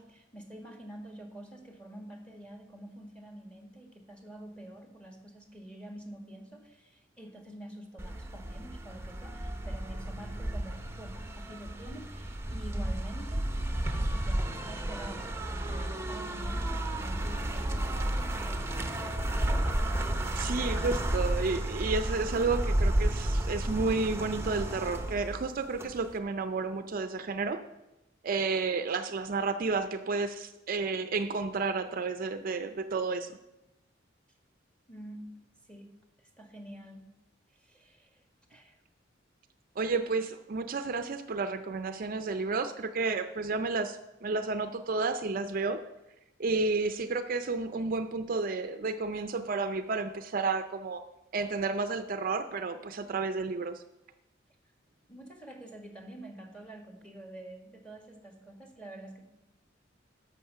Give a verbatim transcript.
me estoy imaginando yo cosas que forman parte ya de cómo funciona mi mente y quizás lo hago peor por las cosas que yo ya mismo pienso. Entonces me asustó más también, por lo que sea, pero en Midsommar fue como, bueno, aquí lo tienes, y igualmente, sí, justo, y, y es, es algo que creo que es, es muy bonito del terror, que justo creo que es lo que me enamoró mucho de ese género, eh, las, las narrativas que puedes eh, encontrar a través de, de, de todo eso. Mm, sí, está genial. Oye, pues muchas gracias por las recomendaciones de libros, creo que pues ya me las, me las anoto todas y las veo. Y sí creo que es un, un buen punto de, de comienzo para mí para empezar a como entender más del terror, pero pues a través de libros. Muchas gracias a ti también, me encantó hablar contigo de, de todas estas cosas. La verdad es que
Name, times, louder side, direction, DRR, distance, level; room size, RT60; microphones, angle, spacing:
voice 1, 0.0-13.5 13.9-20.2 34.9-35.3 35.7-35.9 36.2-37.1 37.5-38.2 38.5-38.7 55.1-59.3, right 1 dB, 5° left, 4 dB, 1.5 m, -47 dB
sound 1, 8.0-26.2, right 1 dB, 15° right, 0.7 m, -32 dB
voice 2, 20.4-27.6 28.2-33.4 39.8-45.8 46.4-51.0 51.3-53.8, right 4 dB, 50° right, 9 dB, 0.5 m, -31 dB
12.0 x 6.4 x 5.5 m, 0.95 s
head